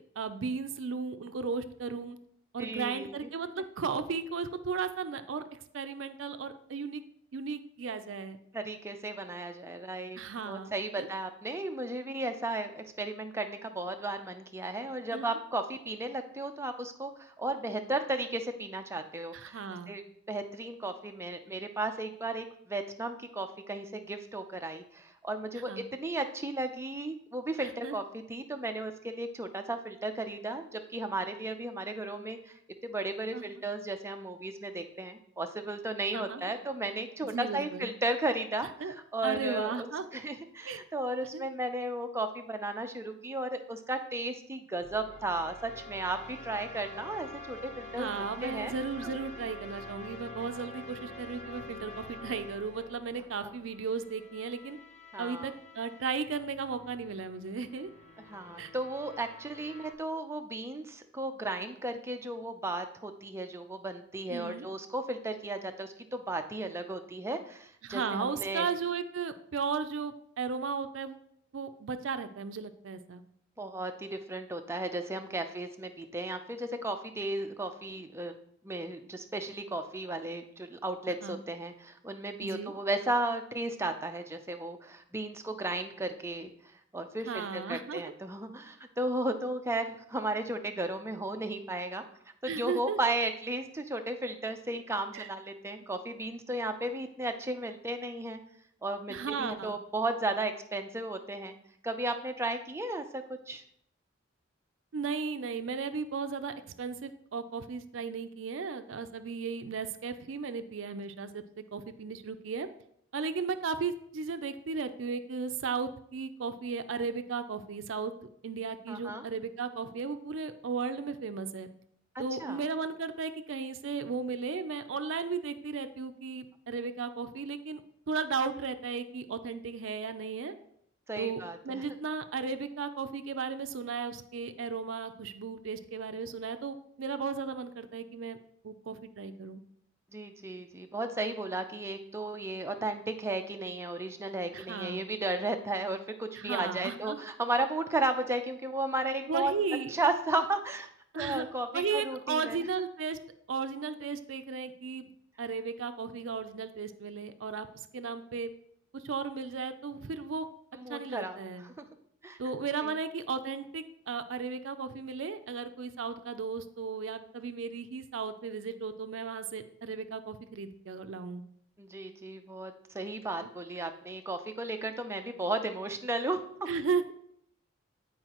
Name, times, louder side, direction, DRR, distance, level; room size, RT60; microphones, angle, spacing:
voice 1, 0.2-2.2 2.5-5.4 5.7-7.0 7.3-8.4 10.2-10.7 11.0-11.1 15.1-15.3 19.3-19.9 25.5-25.8 27.6-28.0 33.3-33.4 36.1-36.5 37.2-37.9 38.8-38.9 39.2-40.1 40.7-40.8 41.3-41.4 48.0-54.8 55.2-57.9 58.6-58.7 64.3-64.7 67.8-71.2 71.5-73.2 81.2-81.4 82.4-82.7 87.3-88.0 92.5-93.0 95.1-95.3 99.1-99.8 104.9-112.7 113.1-118.1 118.4-121.7 122.2-130.5 131.2-138.4 138.6-139.6 144.5-145.0 146.3-147.2 149.3-149.9 151.1-151.4 151.7-153.2 153.5-155.1 155.4-157.7 157.9-158.5 158.9-160.5 160.9-161.7 162.4-171.4 176.7-177.1, right 5 dB, 85° right, 10 dB, 0.5 m, -35 dB
voice 2, 2.6-3.1 8.5-10.2 10.4-19.6 19.9-20.0 20.3-32.6 32.8-39.9 40.1-48.7 49.0-49.1 53.4-53.5 55.1-55.5 58.3-68.7 73.6-78.3 78.6-86.5 86.9-92.0 92.4-98.4 98.8-101.6 101.8-103.6 118.9-119.2 122.1-122.6 131.1-131.8 140.1-149.5 149.9-150.9 151.1-152.6 160.7-161.8 162.2-162.4 162.8-162.9 171.8-176.7, right 2 dB, 15° right, 6 dB, 0.5 m, -35 dB
sound 1, 44.8-59.9, left 2 dB, 35° left, 0.7 m, -47 dB
9.8 x 4.7 x 3.0 m, 0.70 s
head